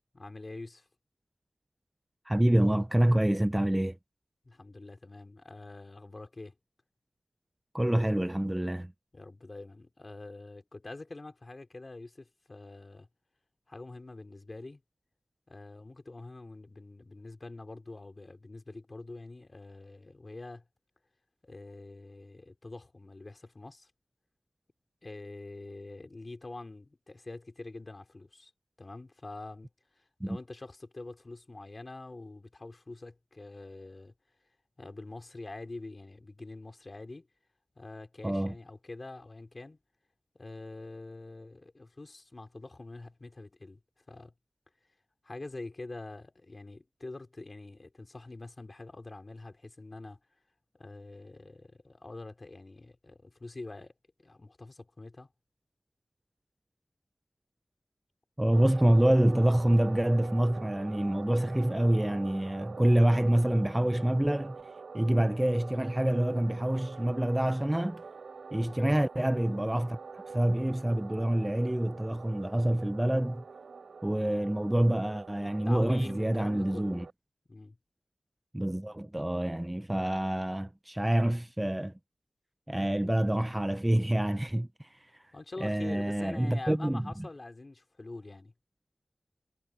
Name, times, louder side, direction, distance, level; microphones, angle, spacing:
voice 1, 0.1-0.8 4.4-6.5 9.1-13.1 13.7-14.8 15.5-20.6 21.4-23.9 25.0-28.5 28.8-29.7 30.0-34.1 34.8-37.3 37.8-39.8 40.3-43.8 44.1-44.3 45.2-50.2 50.7-53.9 54.2-55.3 68.5-68.8 75.6-77.1 77.5-77.8 85.3-88.5, left 2 dB, 35° left, 4.5 m, -45 dB
voice 2, 2.3-4.0 7.7-8.9 30.2-30.3 38.2-38.5 58.4-64.6 64.9-68.0 68.5-70.0 70.3-73.4 74.0-77.1 78.5-81.9 82.7-84.9 85.6-87.3, right 1 dB, 10° right, 0.6 m, -27 dB
sound 1, 58.5-77.1, right 5 dB, 80° right, 6.2 m, -45 dB
wide cardioid pair, 105°, 0 cm